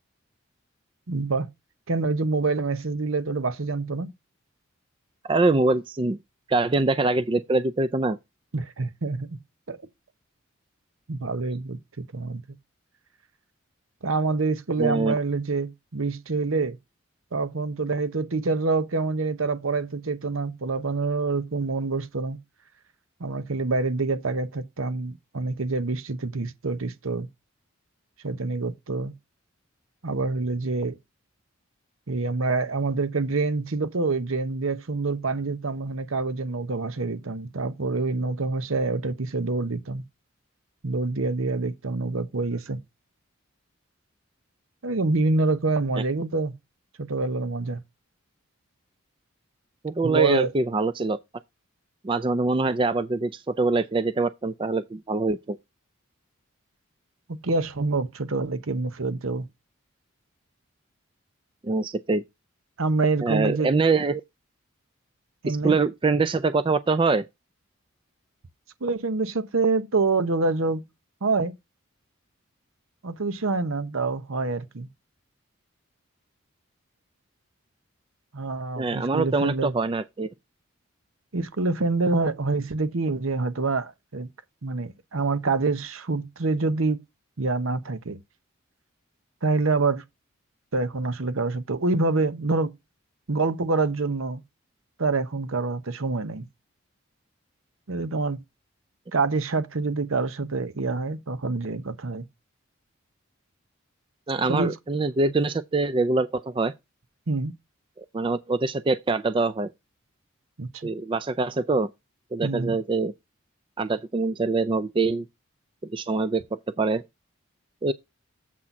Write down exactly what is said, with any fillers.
বাহ! কেন ওই যে মোবাইলে মেসেজ দিলে তো ওটা বাসায় জানতো না? আরে মোবাইল গার্ডিয়ান দেখার আগে ডিলিট করে দিতে হইতো না? ভালোই বুদ্ধি তোমাদের। তা আমাদের স্কুলে আমরা হলে যে বৃষ্টি হইলে তখন তো দেখাইতো টিচাররাও কেমন জানি তারা পড়াইতে চাইতো না, পোলাপানেরও ওরকম মন বসতো না। আমরা খালি বাইরের দিকে তাকায় থাকতাম। অনেকে যে বৃষ্টিতে ভিজতো টিজতো, শয়তানি করতো। আবার হইলো যে এই আমরা, আমাদের একটা ড্রেন ছিল তো ওই ড্রেন দিয়ে এক সুন্দর পানি যেত, আমরা ওখানে কাগজের নৌকা ভাসায় দিতাম, তারপরে ওই নৌকা ভাসায় ওটার পিছে দৌড় দিতাম। দৌড় দিয়া দিয়া দেখতাম নৌকা কই গেছে। এরকম বিভিন্ন রকমের মজা, এগুলো তো ছোটবেলার মজা। ছোটবেলায় আর দোয়া। কি ভালো ছিল। আর মাঝে মাঝে মনে হয় যে আবার যদি ছোটবেলায় ফিরে যেতে পারতাম তাহলে খুব ভালো হইতো। ও কি আর সম্ভব, ছোটবেলায় কেমনে ফেরত যাবো? আহ, সেটাই। আমরা এরকম আহ, এই যে এমনি এমনি স্কুলের ফ্রেন্ডের সাথে কথাবার্তা হয়? স্কুলের ফ্রেন্ডদের সাথে তো যোগাযোগ হয়, অত বেশি হয় না, তাও হয় আর কি। আহ হ্যাঁ, আমারও স্কুলের তেমন একটা ফ্রেন্ডদের হয় না আর কি। স্কুলের ফ্রেন্ডদের হয়েছেটা কি যে হয়তোবা এক, মানে আমার কাজের সূত্রে যদি ইয়া না থাকে, তাইলে আবার তো এখন আসলে কারোর সাথে ওইভাবে ধরো গল্প করার জন্য তার এখন কারো হাতে সময় নেই। যদি তোমার কাজের স্বার্থে যদি কারোর সাথে ইয়া হয় তখন যে কথা হয়। না, তবে আমার ইস- এমনি দু একজনের সাথে রেগুলার কথা হয়। হুম। মানে ও- ওদের সাথে আর কি আড্ডা দেওয়া হয়। আচ্ছা। এই বাসার কাছে তো, তো দেখা হুম। যায় যে আড্ডা দিতে মন চাইলে নক দেই, যদি সময় বের করতে পারে।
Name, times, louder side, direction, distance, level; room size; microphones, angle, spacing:
voice 1, 1.1-1.5 1.9-4.1 8.5-9.4 9.7-9.8 11.1-12.6 14.0-16.8 17.3-22.4 23.2-27.3 28.2-29.2 30.0-31.0 32.1-40.0 40.8-42.8 44.8-46.5 47.0-47.8 50.0-50.5 57.3-59.5 62.8-63.7 65.4-65.8 68.8-70.8 71.2-71.6 73.0-74.9 78.3-79.7 81.3-84.3 84.6-87.0 87.4-88.2 89.4-90.0 90.7-92.7 93.3-94.4 95.0-96.5 97.9-98.4 99.1-102.2 104.5-104.7 107.3-107.5 110.6-110.9 112.4-112.8, right 3 dB, 75° right, 0.9 m, -26 dB
voice 2, 5.3-6.2 6.5-8.2 14.8-15.1 49.8-51.2 52.0-55.6 61.6-62.2 63.2-64.2 65.5-67.2 78.8-80.3 104.3-106.7 108.0-109.7 110.8-111.9 112.3-113.1 113.8-115.3 115.8-116.4 116.8-117.0 117.8-117.9, right 3 dB, 25° right, 0.3 m, -24 dB
7.5 x 4.1 x 5.8 m
head